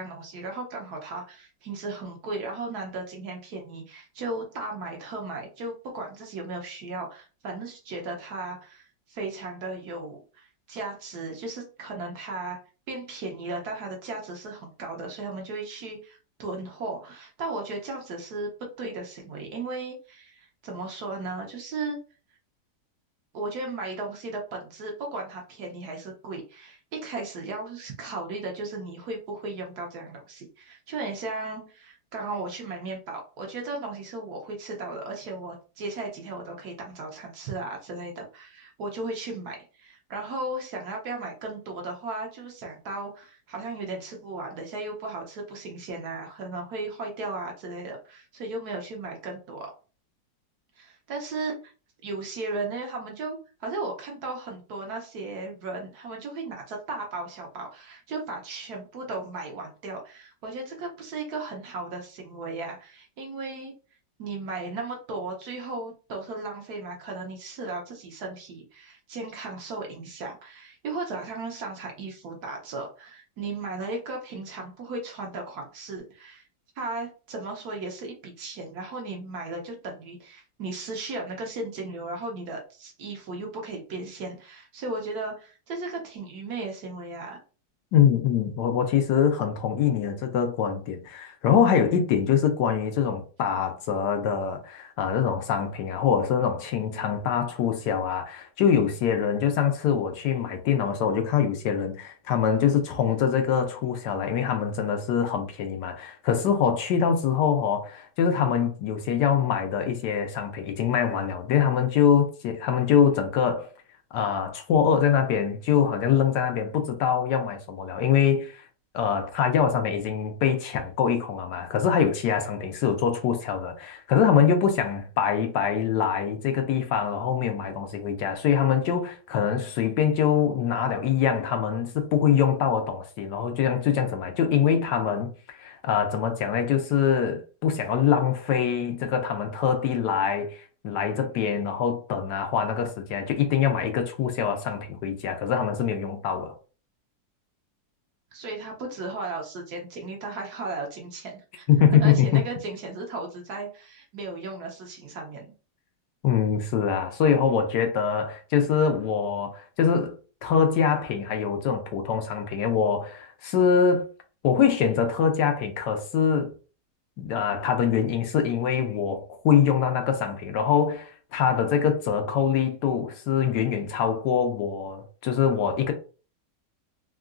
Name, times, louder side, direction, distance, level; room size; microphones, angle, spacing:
voice 1, 0.0-12.6 12.9-22.0 23.3-49.7 50.8-51.7 52.0-63.7 64.2-76.5 76.8-87.4 148.3-151.7 152.0-155.5, right 3 dB, 65° right, 1.1 m, -36 dB
voice 2, 87.9-113.7 114.1-118.6 118.9-146.6 151.7-152.4 156.2-160.2 160.4-164.1 164.4-166.5 167.2-175.9, left 8 dB, 75° left, 1.1 m, -24 dB
3.6 x 2.2 x 2.4 m
omnidirectional pair, 1.9 m